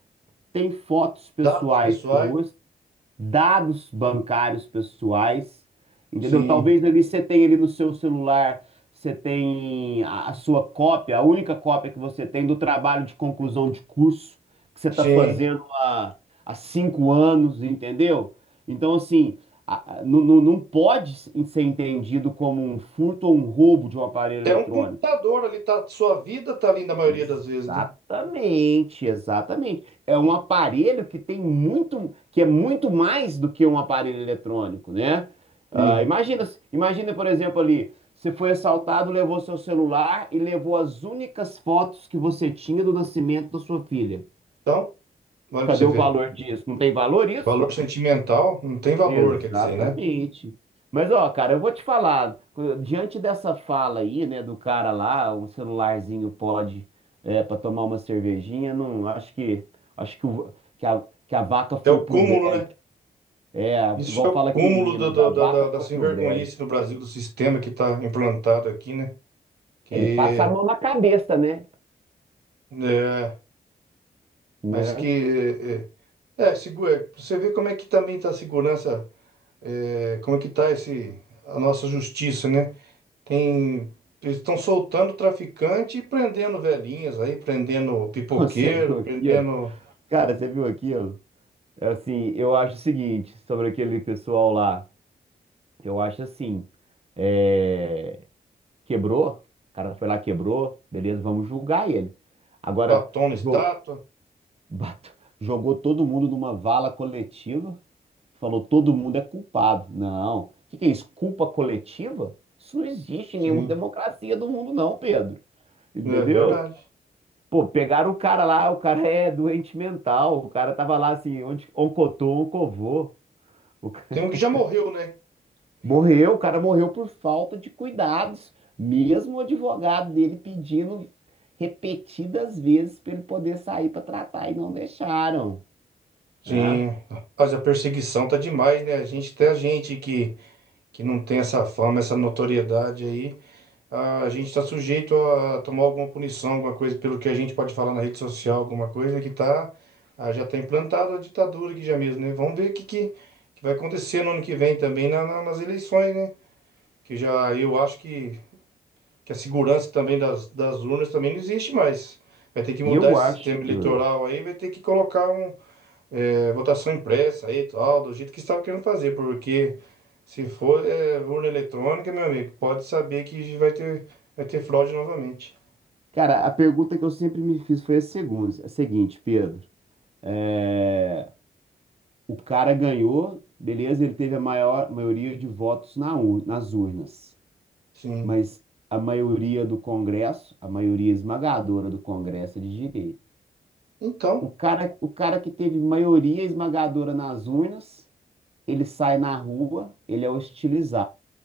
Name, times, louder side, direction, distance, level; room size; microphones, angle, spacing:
voice 1, 0.5-2.4 3.2-5.4 6.1-8.6 9.0-14.3 14.8-16.1 16.5-18.3 18.7-19.3 19.7-24.9 27.1-27.2 27.7-29.8 30.1-35.3 35.7-37.9 38.2-44.2 45.7-47.5 49.1-50.5 50.9-56.8 57.2-59.6 60.0-60.5 60.8-61.0 61.3-62.6 63.5-66.4 69.9-71.6 74.6-75.1 88.4-89.4 90.1-91.1 91.8-94.8 95.8-96.6 97.2-98.2 98.9-99.4 99.7-102.1 102.6-103.0 103.4-103.6 104.7-104.9 105.4-107.8 108.4-110.5 110.8-112.3 112.7-115.4 115.9-116.6 117.5-123.1 123.8-124.2 125.8-128.4 128.8-131.1 131.6-135.6 136.5-136.8 162.8-163.3 163.7-164.0 176.1-179.6 180.2-181.2 182.3-187.1 188.2-188.6 188.9-193.1 194.6-197.8 198.7-201.0, right 3 dB, 35° right, 1.2 m, -23 dB
voice 2, 6.3-6.6 14.9-15.4 24.4-27.8 35.7-36.0 44.7-44.9 45.5-46.0 47.5-49.9 61.8-62.6 64.0-64.2 64.5-69.1 69.9-70.5 72.7-73.3 74.7-75.8 76.4-79.0 79.6-81.2 81.4-82.7 83.3-83.9 84.2-89.7 102.9-104.0 113.4-113.7 116.0-116.7 124.1-125.1 136.4-140.3 141.0-143.3 143.9-149.7 150.2-153.1 153.6-156.3 157.1-158.4 159.3-162.1 162.5-163.2 163.4-165.5 166.1-169.7 170.3-174.0 174.4-175.5 188.0-188.3 194.0-194.4, right 4 dB, 90° right, 1.8 m, -23 dB
8.5 x 3.7 x 3.3 m
cardioid pair, 50°, 17 cm